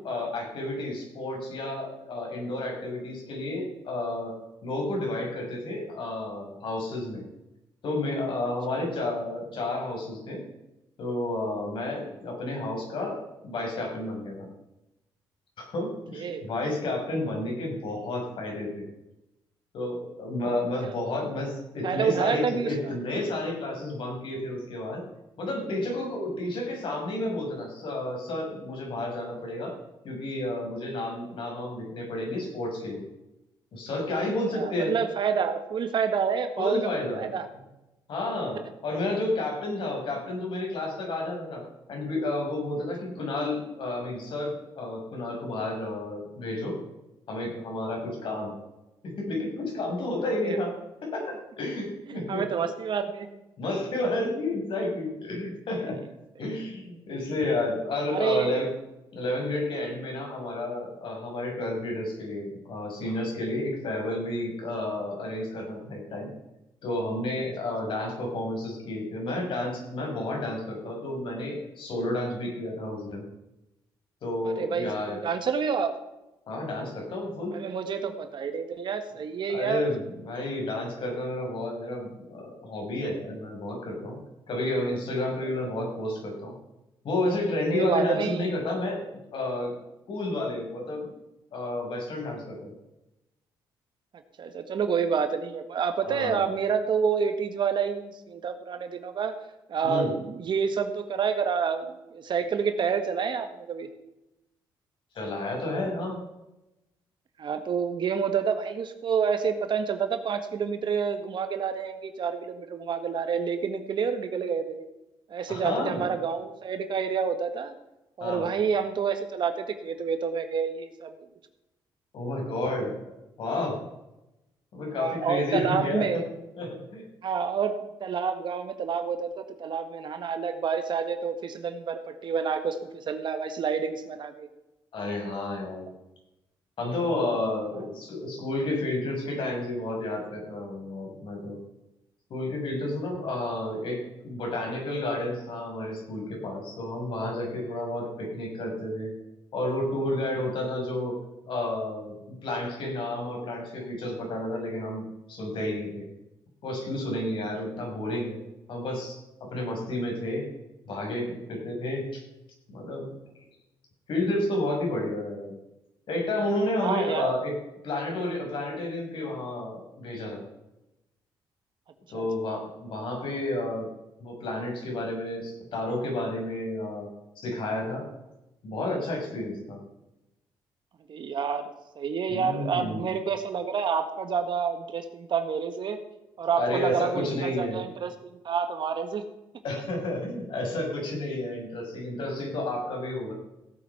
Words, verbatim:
Activities sports या indoor activities के लिए अ, लोगों को डिवाइड करते थे हाउसेज में। तो मैं अ, हमारे चार चार हाउसेज थे। तो अ, मैं अपने हाउस का वाइस कैप्टन बन गया था। ओके। वाइस कैप्टन बनने के बहुत फायदे थे। तो मैं मैं क्या बहुत बस फायदा इतने उठाया सारे कभी उसका? इतने सारे क्लासेस बंक किए थे उसके बाद। मतलब टीचर को टीचर के सामने ही मैं बोलता था, "सर सर, मुझे बाहर जाना पड़ेगा क्योंकि अ, मुझे नाम नाम वाम लिखने पड़ेंगे स्पोर्ट्स के लिए।" तो सर क्या ही बोल अच्छा, सकते हैं। मतलब फायदा, फुल फायदा है, फुल ऑल का फुल फायदा। फायदा। हाँ, और मेरा जो कैप्टन था, कैप्टन तो मेरे क्लास तक आ जाता था। एंड वो बोलता था कि Kunal, I mean sir, Kunal को बाहर अ, भेजो, हमें हमारा कुछ काम है। लेकिन कुछ काम तो होता ही नहीं था। हमें तो मस्ती मारनी है। मस्ती वाली, एग्जैक्टली। इसलिए यार, हमारे और इलेवन ग्रेड के एंड में ना हमारा अ, हमारे ट्वेल्थ ग्रेडर्स के लिए, सीनियर्स के लिए एक फेयरवेल भी अरेंज करना था एक टाइम। तो हमने अच्छा अच्छा। डांस परफॉर्मेंसेस किए थे। मैं डांस मैं बहुत डांस करता हूँ, तो मैंने सोलो डांस भी किया था उस दिन। अरे तो भाई, यार, डांसर भी हो आप? हाँ, डांस करता हूँ फुल। अरे मुझे तो पता ही नहीं था यार, सही है अरे यार। भाई, डांस करना मेरा बहुत मेरा हॉबी है यार, मैं बहुत करता हूँ। कभी इंस्टाग्राम पे भी मैं बहुत पोस्ट करता हूँ। वो वैसे ट्रेंडी कोई वाले बात डांसेस नहीं नहीं। करता मैं, कूल वाले, मतलब वेस्टर्न डांस करता हूँ। अच्छा अच्छा, चलो कोई बात नहीं है। आप पता है, आ, हाँ। मेरा तो वो एटीज वाला ही सीन था पुराने दिनों का। आ, हम्म। ये सब तो करा है करा। साइकिल के टायर चलाए आपने कभी? चलाया तो है, हाँ। हाँ, तो गेम होता था भाई, उसको ऐसे पता नहीं चलता था पांच किलोमीटर घुमा के ला रहे हैं कि चार किलोमीटर घुमा के ला रहे हैं, लेके निकले और निकल गए थे। ऐसे जाते थे, हाँ। हमारा गांव साइड का एरिया होता था। और हाँ। भाई हम तो ऐसे चलाते थे, खेत वेतों में गए ये सब कुछ। Oh my God. वाह। वो हाँ, काफी और क्रेजी हो तालाब में। गया। हाँ, और तालाब, गांव में तालाब होता था तो तालाब में नहाना अलग, बारिश आ जाए तो फिसलन पर पट्टी बना के उसको फिसलना भाई, स्लाइडिंग्स बना के। अरे हाँ यार, हम तो वो अ, स्कू- स्कूल के फील्ड ट्रिप्स के टाइम से बहुत याद कर रहा हूँ यार। मैं तो स्कूल के फील्ड ट्रिप्स मतलब अ, एक बोटानिकल गार्डन्स था हमारे स्कूल के पास, तो हम वहां जाके थोड़ा बहुत पिकनिक करते थे। और वो टूर गाइड होता था जो प्लांट्स के नाम और प्लांट्स के फीचर्स बताता था, लेकिन हम सुनते ही नहीं थे। बस क्यों सुनेंगे यार, उतना बोरिंग है। हम बस अपने मस्ती में थे, भागे फिरते थे। मतलब फील्ड ट्रिप्स तो बहुत ही बढ़िया था यार। एक टाइम उन्होंने हाँ हमें यार। अ, एक प्लानिटोरियम प्लानिटेरियम पे वहाँ भेजा था। तो अच्छा अच्छा। वहाँ वहाँ पे अ, वो प्लैनेट्स के बारे में, तारों के बारे में अ, सिखाया था। बहुत अच्छा एक्सपीरियंस था। अरे यार सही है यार, आप, हम्म। मेरे को ऐसा लग रहा है आपका ज्यादा इंटरेस्टिंग था मेरे से, और आपको अरे लग रहा ऐसा होगा कुछ इतना नहीं है। ज्यादा इंटरेस्टिंग था तुम्हारे से। ऐसा कुछ नहीं है। इंटरेस्टिंग इंटरेस्टिंग तो आपका भी होगा।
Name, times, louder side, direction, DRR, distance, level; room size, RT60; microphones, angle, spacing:
voice 1, 0.0-4.4 4.6-7.2 7.8-10.4 11.0-13.2 13.4-14.5 15.6-18.8 19.7-25.0 25.4-29.7 30.0-33.0 33.7-34.9 36.6-37.3 38.1-41.6 41.9-46.8 47.3-48.6 49.2-50.7 51.0-52.4 53.6-56.0 56.4-58.7 59.1-66.3 66.8-73.2 74.2-75.2 76.5-77.5 79.5-84.2 84.5-86.5 87.0-89.0 89.3-89.7 90.1-91.1 91.5-92.7 96.0-96.4 99.8-100.1 105.1-106.2 115.5-116.0 118.2-118.5 122.1-123.1 123.4-123.8 124.7-126.1 126.6-127.1 134.9-135.9 136.8-141.6 142.3-149.1 149.5-151.1 151.5-156.1 156.6-158.4 158.7-160.4 160.9-162.2 162.7-163.1 164.1-165.5 166.1-167.5 167.8-170.4 172.1-173.9 174.2-177.1 177.4-178.0 178.6-179.8 182.3-183.0 186.5-187.8 189.6-193.3, left 1 dB, 65° left, 0 dB, 6.0 m, -31 dB
voice 2, 16.1-16.5 20.8-20.9 21.8-22.9 34.5-37.4 39.1-39.2 50.3-50.6 52.1-53.3 58.1-58.7 67.6-67.7 74.4-75.9 77.5-79.8 85.4-85.6 87.7-88.4 94.4-99.3 99.7-103.9 107.4-114.8 115.3-117.7 118.2-121.1 125.0-126.2 127.2-134.5 157.6-157.7 166.8-167.3 172.1-172.3 181.1-181.7 181.9-186.0 186.4-189.2, right 6 dB, 60° right, 8 dB, 1.7 m, -28 dB
17.0 x 8.4 x 5.9 m, 0.94 s
cardioid pair, 75°, 9 cm